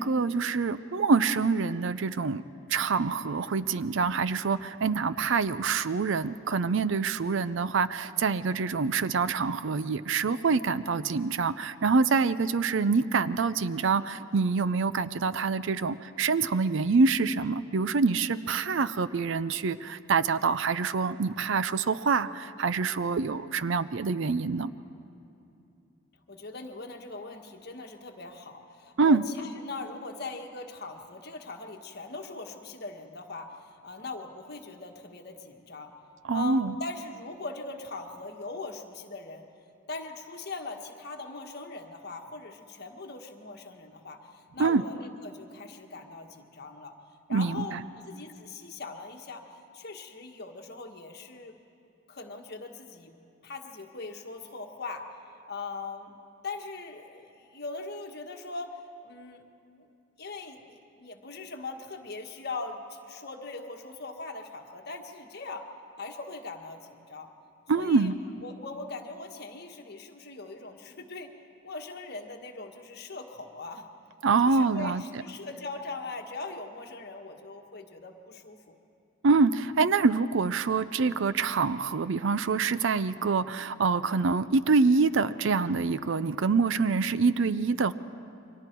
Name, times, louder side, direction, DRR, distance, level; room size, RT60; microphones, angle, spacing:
voice 1, 0.0-2.4 2.7-24.7 29.0-29.2 36.3-36.7 44.6-44.8 47.3-47.8 67.7-68.2 74.2-75.0 79.2-87.9, right 4 dB, 60° right, 15 dB, 0.5 m, -26 dB
voice 2, 26.3-35.9 36.3-39.4 39.9-46.9 47.3-49.4 49.7-51.5 52.1-53.1 53.4-55.1 55.5-56.1 56.4-58.8 59.0-59.4 59.7-59.9 60.2-65.7 66.0-67.3 67.7-68.1 68.4-71.3 71.6-73.9 74.4-78.7, left 3 dB, 50° left, 3 dB, 1.5 m, -40 dB
29.0 x 24.0 x 4.6 m, 2.6 s
head